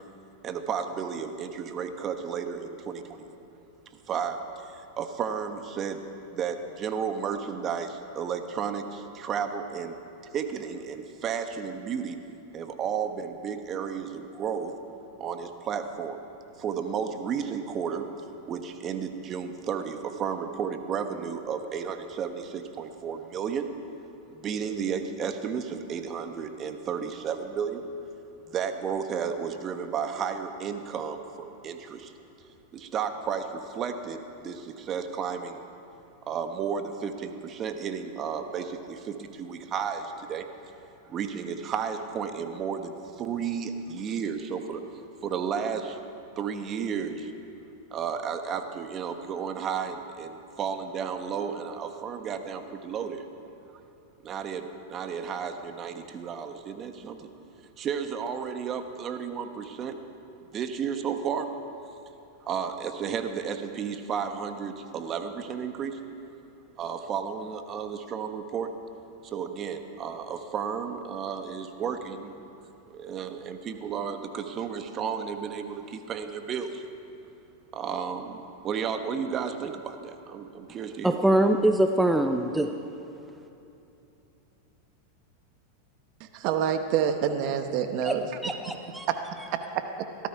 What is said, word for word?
and the possibility of interest rate cuts later in twenty twenty-five. A firm said that general merchandise, electronics, travel and ticketing, and fashion and beauty have all been big areas of growth on its platform. For the most recent quarter, which ended June thirtieth, a firm reported revenue of eight hundred seventy-six point four million dollars, beating the estimates of eight hundred thirty-seven million dollars. That growth has, was driven by higher income from interest. The stock price reflected this success, climbing uh, more than fifteen percent, hitting uh, basically fifty-two week highs today, reaching its highest point in more than three years. So for the, for the last three years, uh, after you know going high and, and falling down low, and a firm got down pretty low there. Now they had, now they had highs near ninety-two dollars. Isn't that something? Shares are already up thirty-one percent this year so far. Uh, it's ahead of the S and P's five hundred's eleven percent increase uh, following the, uh, the strong report. So again, uh, a firm uh, is working uh, and people are, the consumer is strong and they've been able to keep paying their bills. Um, what do y'all, what do you guys think about that? I'm, I'm curious to hear. Affirm is affirmed. I like the NASDAQ note.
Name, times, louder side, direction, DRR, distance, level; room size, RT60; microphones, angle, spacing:
voice 1, 0.4-3.3 4.1-6.0 6.3-10.0 10.3-12.2 12.5-14.7 15.2-16.2 16.6-18.1 18.4-23.7 24.3-27.8 28.4-32.1 32.7-35.6 36.3-40.4 41.0-44.8 45.2-46.0 46.4-47.3 47.9-53.2 54.2-57.3 57.8-60.0 60.5-61.5 62.5-66.0 66.8-68.7 69.2-72.4 72.9-76.8 77.7-81.2, right 7 dB, 35° right, 7 dB, 1.2 m, -33 dB
voice 2, 81.0-82.7 88.1-88.2 88.4-89.1, right 1 dB, 5° right, 6 dB, 0.7 m, -23 dB
voice 3, 86.2-88.2 89.1-89.2 89.5-89.8, right 8 dB, 50° right, 8 dB, 1.0 m, -27 dB
17.5 x 13.5 x 4.7 m, 2.9 s
hypercardioid pair, 110°, 0 cm